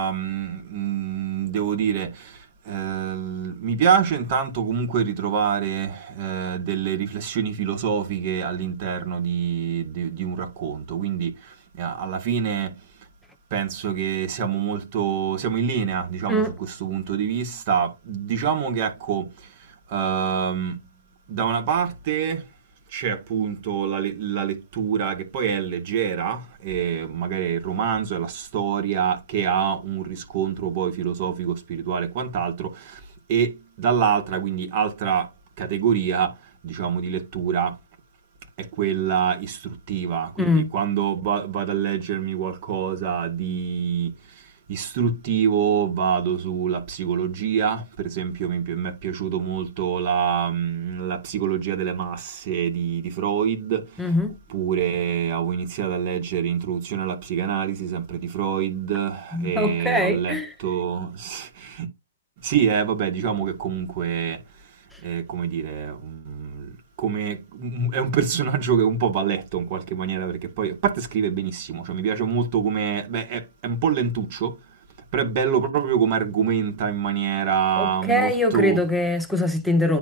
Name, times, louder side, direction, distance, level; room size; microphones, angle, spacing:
voice 1, 0.0-2.4 2.7-11.3 11.8-12.7 13.5-19.3 19.9-20.8 21.3-22.4 22.9-33.0 33.3-35.3 35.6-36.3 36.6-37.8 38.6-44.1 44.7-53.8 54.5-61.9 62.4-64.4 65.0-66.7 67.0-74.5 75.1-78.8, right 7 dB, 40° right, 1.9 m, -25 dB
voice 2, 54.0-54.3 59.3-60.5 77.8-80.0, left 1 dB, ahead, 1.2 m, -22 dB
10.0 x 4.3 x 2.6 m
figure-of-eight pair, 125°, 0 cm